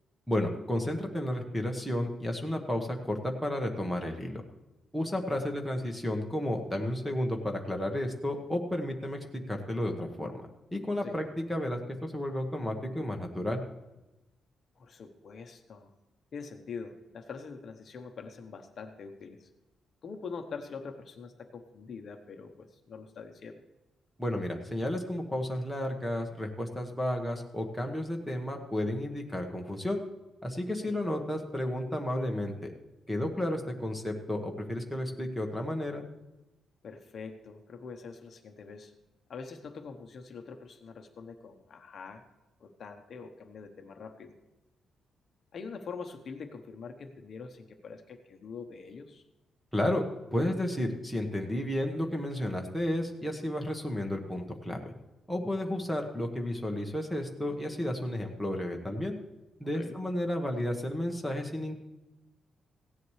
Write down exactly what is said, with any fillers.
Bueno, concéntrate en la respiración y haz una pausa corta para retomar el hilo. Usa frases de transición como dame un segundo para aclarar esto o permíteme explicártelo de otra forma. Y con la Sí, práctica verás que esto se vuelve automático y más natural. por supuesto. Tiene sentido. Las frases de transición me parecen bastante útiles. ¿Cómo puedo notar si la otra persona está confundida, pero pues no lo está diciendo? Bueno, mira, señales como pausas largas, respuestas vagas o cambios de tema pueden indicar confusión. Así que si lo notas, pregunta amablemente, ¿quedó claro este concepto o prefieres que lo explique de otra manera? Perfecto. Creo que voy a hacer eso la siguiente vez. A veces noto confusión si la otra persona responde con ajá, cortante o cambia de tema rápido. ¿Hay una forma sutil de confirmar que entendieron sin que parezca que dudo de ellos? Claro, puedes decir, si entendí bien lo que mencionaste es, y así vas resumiendo el punto clave. O puedes usar lo que visualizo es esto, y así das un ejemplo breve también. De esta Ok. manera validas el mensaje sin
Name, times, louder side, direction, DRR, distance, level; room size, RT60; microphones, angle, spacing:
voice 1, 0.3-4.4 4.9-11.2 11.5-13.6 24.2-30.0 30.4-32.7 33.1-36.0 49.7-50.0 50.3-54.9 55.3-59.2 59.6-61.7, left 1 dB, ahead, 4 dB, 1.1 m, -32 dB
voice 2, 14.8-15.9 16.3-19.5 20.0-23.6 30.8-30.9 36.8-38.9 39.3-42.2 42.6-44.4 45.5-49.2 59.8-60.0, left 5 dB, 40° left, 5 dB, 0.9 m, -44 dB
16.5 x 10.5 x 3.2 m, 1.0 s
wide cardioid pair, 170°, 0 cm